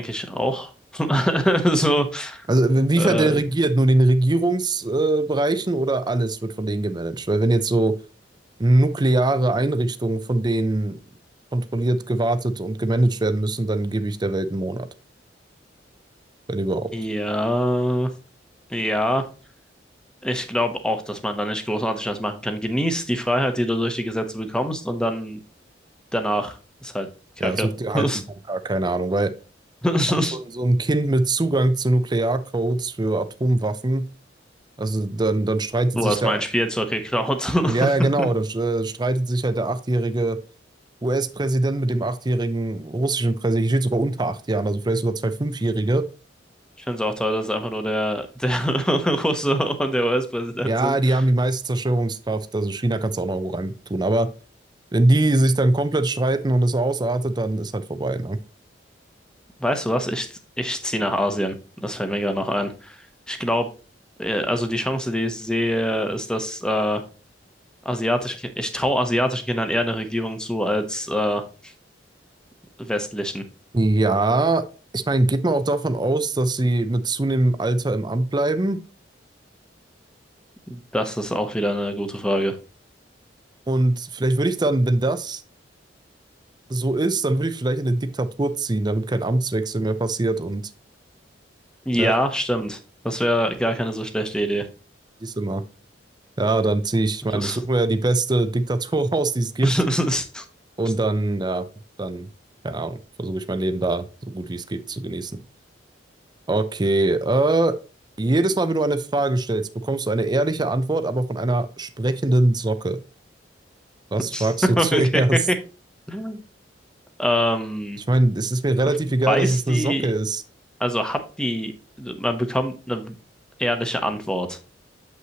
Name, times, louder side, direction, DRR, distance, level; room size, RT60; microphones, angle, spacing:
voice 1, 0.0-2.5 3.0-3.4 16.9-18.1 18.7-19.3 20.2-25.4 26.1-26.6 26.8-27.1 27.4-27.7 27.9-28.2 29.8-30.4 36.0-37.9 38.2-38.3 46.9-51.2 59.6-61.6 61.8-63.0 63.3-63.7 64.2-67.0 67.8-71.7 72.8-73.4 80.7-82.6 91.8-92.8 93.0-94.7 97.3-97.6 99.6-100.4 114.3-115.4 116.1-116.4 117.2-118.0 119.3-120.1 120.8-121.7 122.0-123.1 123.6-124.6, equal, 5° left, 7 dB, 1.0 m, -24 dB
voice 2, 2.5-7.9 8.6-11.0 11.5-14.9 16.5-16.9 27.4-28.1 28.5-29.3 30.5-34.0 34.8-36.4 37.7-40.4 41.0-46.0 50.6-54.3 54.9-58.4 73.7-74.6 74.9-78.8 83.7-85.4 86.7-90.7 92.0-92.2 95.2-95.6 96.4-99.7 100.8-101.7 102.0-102.3 102.6-105.4 106.5-107.8 108.2-113.0 114.1-115.4 118.1-120.4, right 2 dB, 25° right, 10 dB, 0.6 m, -22 dB
7.8 x 5.6 x 2.9 m, 0.34 s
head